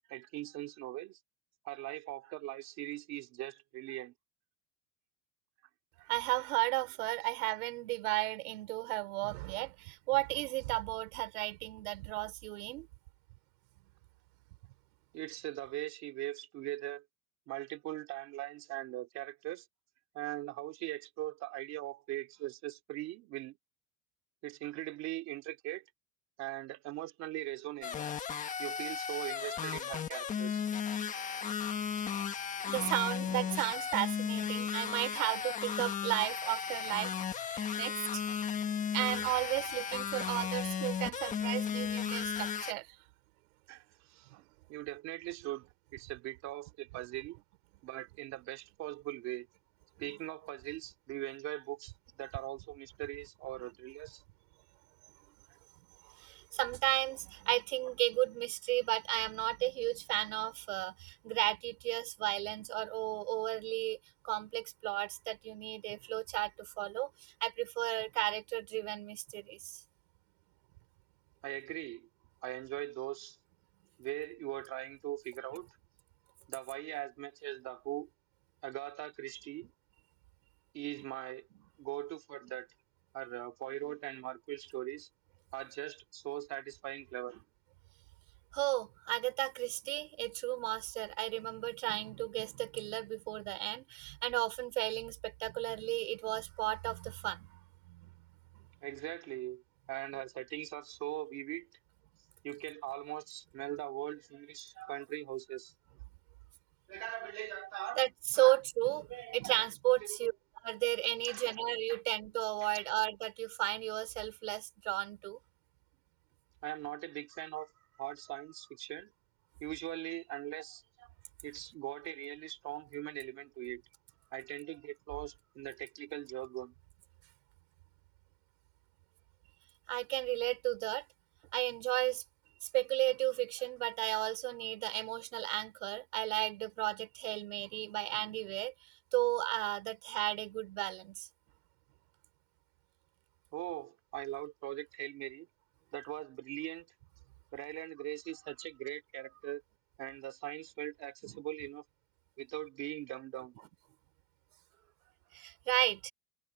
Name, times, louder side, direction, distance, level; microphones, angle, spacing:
voice 1, 0.1-1.2 1.6-4.1 15.1-17.0 17.5-19.7 20.1-23.6 24.4-25.8 26.4-28.0 28.6-30.7 31.6-31.7 43.7-44.4 44.7-47.4 47.8-49.5 50.0-51.9 52.2-54.2 71.4-72.1 72.4-73.4 74.0-75.7 76.5-78.1 78.6-79.7 80.7-81.5 81.8-82.7 83.1-85.1 85.5-87.4 98.8-99.6 99.9-101.7 102.4-105.7 106.9-108.0 108.4-108.6 109.1-109.6 110.1-110.3 111.2-111.5 111.9-112.0 112.7-112.9 116.6-117.7 118.0-119.1 119.6-121.1 121.4-123.8 124.3-126.7 143.5-145.5 145.9-146.9 147.5-149.6 150.0-151.8 152.4-153.5, right 16 dB, 40° right, 2.7 m, -41 dB
voice 2, 6.0-12.9 32.7-38.2 38.9-43.0 56.1-64.0 64.2-69.8 88.5-97.6 97.9-98.1 108.0-109.1 109.3-110.3 110.6-115.4 129.9-131.0 131.5-132.2 132.6-141.3 151.2-151.3 155.3-156.1, right 22 dB, 90° right, 4.3 m, -34 dB
sound 1, 27.8-42.7, left 7 dB, 20° left, 1.4 m, -35 dB
cardioid pair, 175°, 43 cm